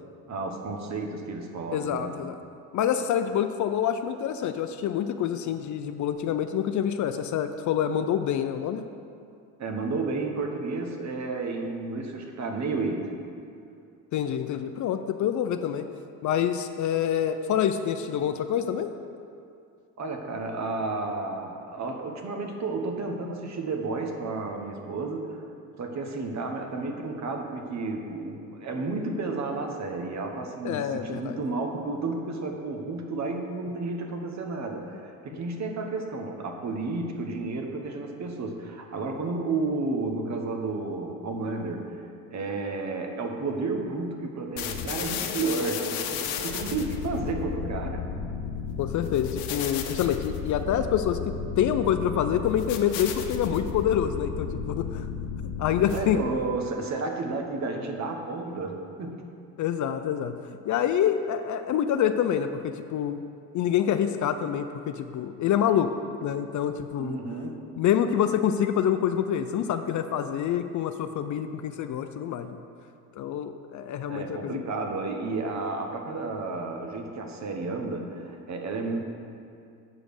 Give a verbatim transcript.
Ah, os conceitos que eles colocam, Exato, né? exato. Mas essa série de bolo que tu falou, eu acho muito interessante. Eu assistia muita coisa assim de, de bolo antigamente e nunca tinha visto essa. Essa que tu falou é Mandou Bem, né, o nome? É, mandou bem em português, é, em inglês eu acho que tá Nail It. Entendi, entendi. Pronto, depois eu vou ver também. Mas, é, fora isso, tem assistido alguma outra coisa também? Olha, cara, a- a- ultimamente eu tô, eu tô tentando assistir The Boys com a minha esposa, só que assim, tá, tá meio truncado porque é muito pesada a série, e ela tá assim, se É, sentindo muito verdade. mal porque o tanto que o pessoal é corrupto lá e não tem gente acontecer nada. Porque a gente tem aquela questão, a política, o dinheiro protegendo as pessoas. Agora, quando o, no caso lá do Homelander, é, é o poder bruto que protege o cara, é muito pior. Você não tem o que fazer contra o cara. Com certeza. Tipo, justamente. E até as pessoas que têm alguma coisa pra fazer também têm medo dele porque ele é muito poderoso, né? Então, tipo, ainda É, assim. ô, se- será que dá, que a gente dá conta? Exato, exato. E aí é, é, é muita treta também, né? Porque, tipo, e ninguém quer arriscar também, porque, tipo, ele é maluco, né? Então, tipo, Uhum. mesmo que você consiga fazer alguma coisa contra ele, você não sabe o que ele vai fazer com a sua família, com quem você gosta e tudo mais, né? Então, é, é É realmente uma coisa. complicado. E a própria o jeito que a série anda, é- ela é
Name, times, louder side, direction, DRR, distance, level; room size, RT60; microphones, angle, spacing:
voice 1, 0.3-2.1 9.6-13.1 20.0-25.4 25.8-48.1 55.9-59.2 67.0-67.6 74.1-79.0, right 3 dB, 40° right, 3 dB, 1.2 m, -32 dB
voice 2, 1.7-2.4 2.7-8.8 14.1-15.8 16.2-18.9 30.6-31.4 35.3-35.4 48.8-51.2 51.6-55.0 55.6-56.2 59.6-63.2 63.5-65.9 66.2-67.2 67.8-72.6 73.2-74.6, left 9 dB, 45° left, 9 dB, 0.5 m, -26 dB
sound 1, 44.6-56.4, left 7 dB, 75° left, 0.8 m, -33 dB
7.5 x 5.0 x 6.4 m, 2.5 s
hypercardioid pair, 70°, 41 cm